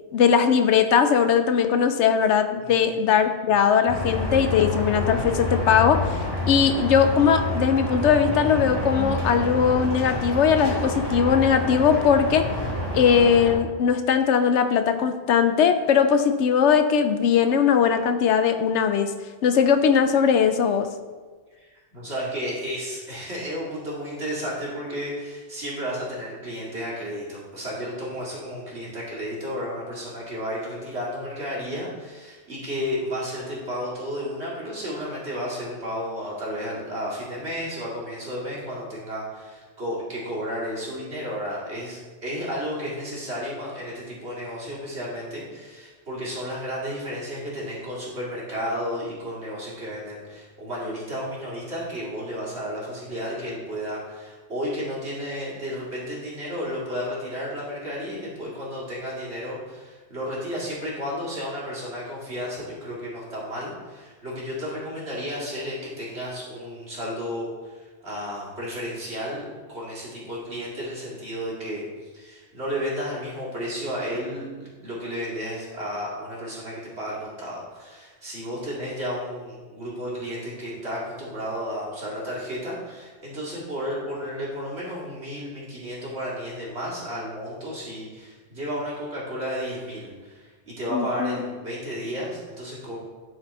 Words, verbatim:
de las libretas, seguro que también conoces, ¿verdad? De dar grado a la gente y te dicen, mira, tal fecha te pago. Y yo como desde mi punto de vista lo veo como algo negativo y a la vez positivo. Negativo porque eh, no está entrando la plata constante, pero positivo de que viene una buena cantidad de una vez. No sé qué opinas sobre eso vos. No sabes que es, es un punto muy interesante porque siempre vas a tener clientes a crédito. O sea, yo lo tomo eso como un cliente a crédito, ¿verdad? Una persona que va a ir retirando mercadería y que va a hacerte el pago todo de una, pero seguramente va a hacer el pago a- tal vez al- a, fin de mes o a comienzo de mes cuando tenga co- que cobrar eh, su dinero, ¿verdad? Es, es algo que es necesario cuan- en este tipo de negocio especialmente porque son las grandes diferencias que tenés con supermercados y con negocios que venden o mayoristas o minoristas que vos le vas a dar la facilidad de que él pueda, hoy que no tiene de repente el dinero, él lo pueda retirar la mercadería y después cuando tenga el dinero lo retira siempre y cuando sea una persona de confianza, yo creo que no está mal. Lo que yo te recomendaría hacer es que tengas un saldo ah, preferencial con ese tipo de cliente en el sentido de que no le vendas al mismo precio a él lo que le vendes a una persona que te paga al contado. Si vos tenés ya un grupo de clientes que está acostumbrado a usar la tarjeta, entonces poder ponerle por lo menos un mil, mil quinientos guaraníes de más al monto si lleva una Coca-Cola de diez mil y te va a pagar en Ujú. veinte días, entonces co-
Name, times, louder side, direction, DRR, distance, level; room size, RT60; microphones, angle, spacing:
voice 1, 0.1-6.2 6.5-12.5 12.9-19.1 19.4-20.9 90.9-91.4, left 7 dB, 80° left, 9 dB, 0.9 m, -20 dB
sound 1, 3.9-13.5, left 1 dB, 20° left, 1.6 m, -28 dB
voice 2, 21.5-93.0, equal, 65° right, -6 dB, 2.6 m, -32 dB
10.5 x 4.4 x 4.2 m, 1.4 s
omnidirectional pair, 1.2 m